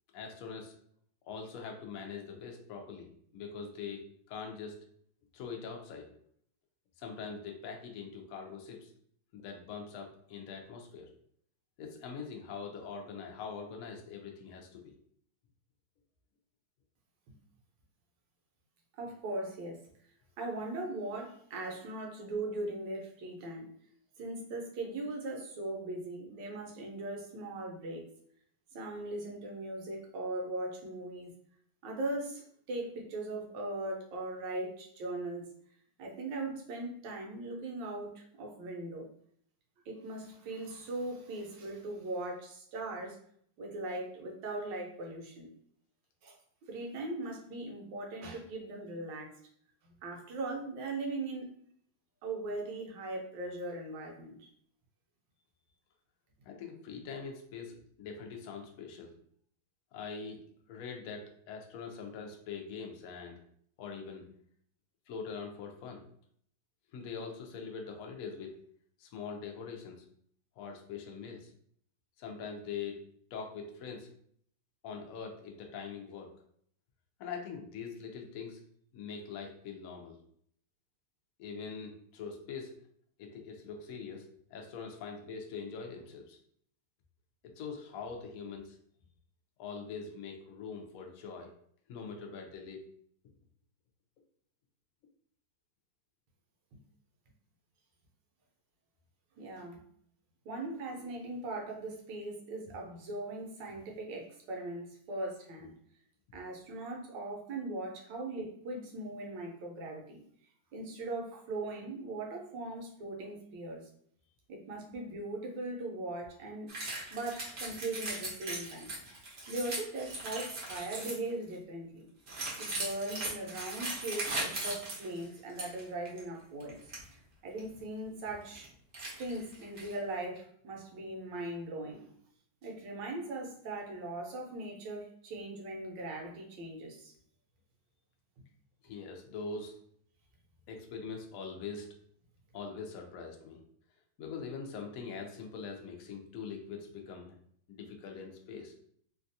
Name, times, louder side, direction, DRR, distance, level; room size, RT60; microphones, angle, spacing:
voice 1, 0.1-0.7 1.2-4.8 5.3-6.1 7.0-8.9 9.3-11.1 11.8-14.9 56.4-59.1 59.9-60.4 60.7-63.4 63.8-64.3 65.1-66.0 66.9-68.5 69.0-70.0 70.6-71.5 72.2-73.0 73.3-74.1 74.8-76.3 77.2-78.6 78.9-80.2 81.4-82.8 83.2-86.4 87.4-88.8 89.6-91.5 91.9-92.8 138.8-139.8 140.7-142.0 142.5-143.6 144.2-147.4 147.7-148.7, left 5 dB, 85° left, 2 dB, 0.7 m, -43 dB
voice 2, 18.9-19.8 20.4-23.7 24.2-28.0 28.7-31.3 31.8-35.5 36.0-39.1 39.9-43.2 43.6-45.5 46.2-46.4 46.7-49.3 49.8-51.5 52.2-54.5 99.4-99.8 100.4-105.7 106.3-110.2 110.7-113.8 114.5-116.7 117.1-118.9 119.5-122.1 122.6-126.9 127.4-128.7 129.2-132.0 132.6-137.1, right 2 dB, 70° right, 1 dB, 1.3 m, -39 dB
sound 1, 116.7-121.3 122.3-125.8 126.1-126.2 126.6-127.0 127.6-127.7 128.3-128.7 128.9-130.0, right 2 dB, 55° right, 0.7 m, -39 dB
3.3 x 2.3 x 2.6 m, 0.64 s
omnidirectional pair, 2.1 m